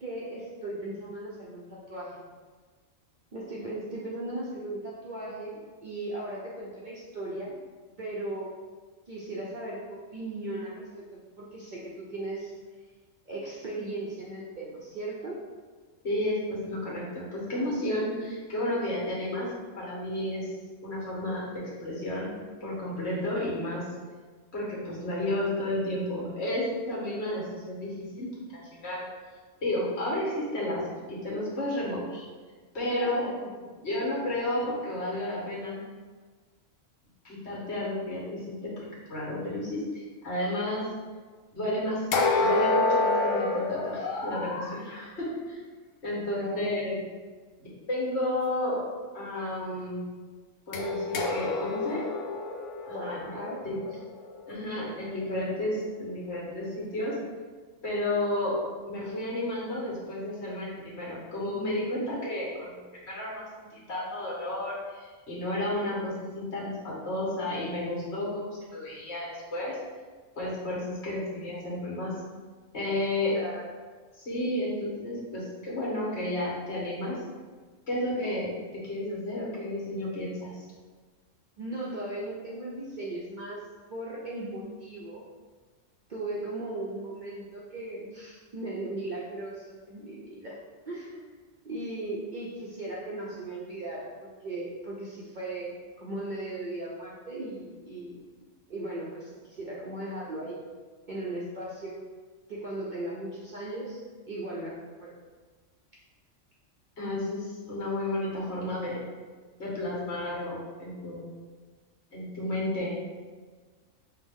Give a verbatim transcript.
que estoy pensando en hacerme un tatuaje. Me estoy, pen- estoy pensando en hacerme un tatuaje y ahora te cuento la historia, pero quisiera saber tu opinión al respecto porque sé que tú tienes experiencia en el tema, ¿cierto? Sí, estás en lo correcto. Pues qué emoción, qué bueno que ya te animas. Para mí es una forma de expresión por completo y más porque pues la llevas todo el tiempo. Es también una decisión difícil porque al final, digo, ahora existe láser y te los puedes remover, pero yo no creo que valga la pena quitarte algo que ya te hiciste porque por algo te lo hiciste. Además, duele más, duele mucho más realmente el tatuaje, la remoción. Entonces, tengo, am, puedo decir que once ah, Ah, di- ajá, en diferentes, en diferentes sitios, pero me fui animando después de hacerme el primero. Como me di cuenta que con el primero no sentí tanto dolor y no era una cosa así tan espantosa y me gustó cómo se me veía después, pues por eso es que decidí hacerme más. Eh, claro. sí, entonces, pues qué bueno que ya te animas. ¿Qué es lo que te quieres hacer o qué diseño piensas? No, todavía no tengo el diseño, es más por el motivo. Tuve como un momento que medio milagroso en mi vida y, y quisiera que no se me olvidara porque, porque sí fue como medio de vida o muerte y, y, y bueno, pues quisiera como dejarlo ahí, en un espacio que cuando tenga muchos años igual me recuerde. Ah, esa es una muy bonita forma de, de plasmar algo en tu, en tu mente.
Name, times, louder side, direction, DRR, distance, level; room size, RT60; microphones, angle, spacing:
voice 1, 0.0-2.3 3.3-7.5 8.0-8.5 9.1-12.5 13.3-15.4 32.9-33.5 46.2-46.8 52.9-53.6 73.3-73.6 81.6-83.6 83.9-85.2 86.1-90.6 90.9-91.3 91.6-98.2 98.7-100.6 101.1-102.0 102.5-104.0 104.3-104.7 105.0-105.2, right 2 dB, 50° right, -5 dB, 0.6 m, -37 dB
voice 2, 16.0-19.5 19.8-20.5 20.8-22.3 22.6-23.9 24.5-29.1 29.6-32.2 32.7-33.3 33.8-35.8 37.2-40.8 41.5-42.0 42.4-45.6 46.0-47.0 47.9-48.8 49.1-50.1 50.7-52.1 52.9-53.2 53.6-53.8 54.5-57.2 57.8-58.6 58.9-69.8 70.4-72.1 72.7-73.3 74.2-77.2 77.9-78.5 78.8-80.7 107.0-109.0 109.6-111.2 112.1-112.9, left 1 dB, 60° left, -5 dB, 1.5 m, -32 dB
sound 1, 42.1-44.8 50.7-54.8, left 3 dB, 80° left, 0.9 m, -28 dB
5.8 x 2.2 x 3.5 m, 1.4 s
omnidirectional pair, 1.3 m